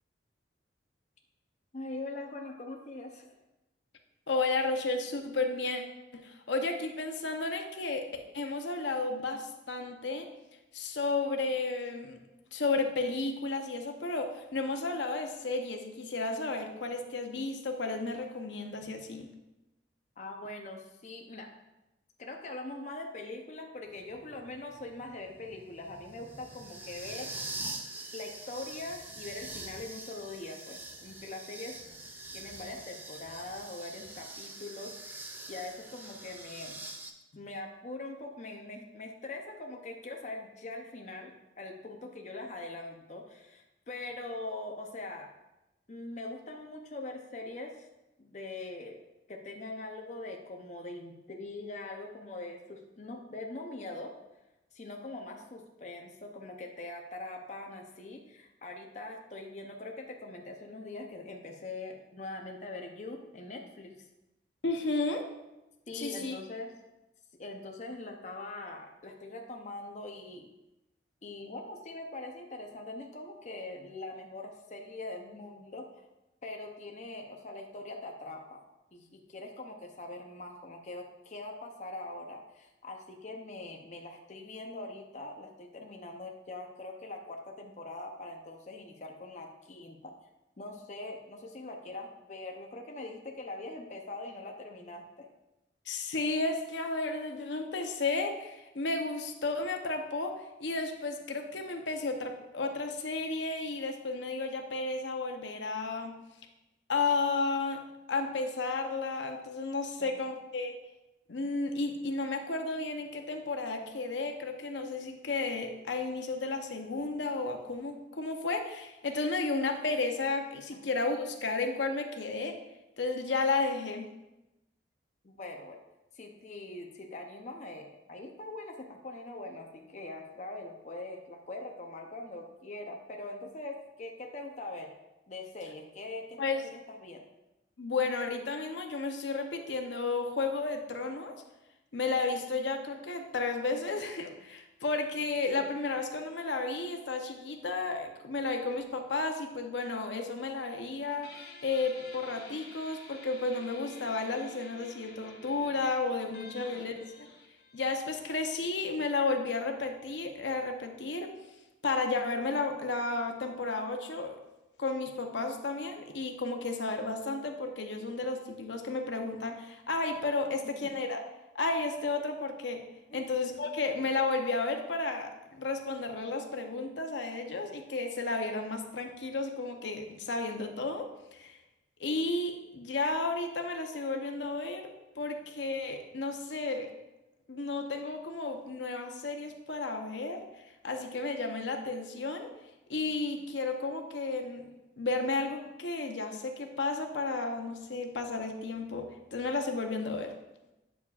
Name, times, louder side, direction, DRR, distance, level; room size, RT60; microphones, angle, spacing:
voice 1, 1.7-3.3 20.2-21.5 22.2-27.3 28.1-31.8 32.3-36.8 37.4-45.3 45.9-47.9 48.2-49.0 49.3-54.1 54.7-63.9 65.9-66.7 67.4-70.5 71.2-75.9 76.4-78.6 78.9-90.1 90.6-95.3 110.0-110.2 120.7-120.8 125.2-125.8 126.1-134.9 135.3-137.2 156.5-156.9 173.1-173.3, left 2 dB, 40° left, 2 dB, 0.6 m, -42 dB
voice 2, 4.3-5.8 6.1-8.1 8.3-10.3 10.7-12.2 12.5-19.3 64.6-65.3 65.9-66.3 95.9-106.1 106.9-110.8 111.3-122.6 123.0-124.1 136.4-136.7 137.8-141.4 141.9-157.3 157.7-161.3 161.8-164.4 164.8-171.2 171.5-172.8 173.1-181.6 182.0-186.9 187.5-192.5 192.9-194.6 195.0-200.3, left 3 dB, 85° left, 4 dB, 0.8 m, -33 dB
sound 1, 24.0-37.1, right 2 dB, 10° right, 0.4 m, -44 dB
Guitar, 151.2-158.4, left 3 dB, 60° left, 1.0 m, -51 dB
8.3 x 7.1 x 2.4 m, 0.96 s
head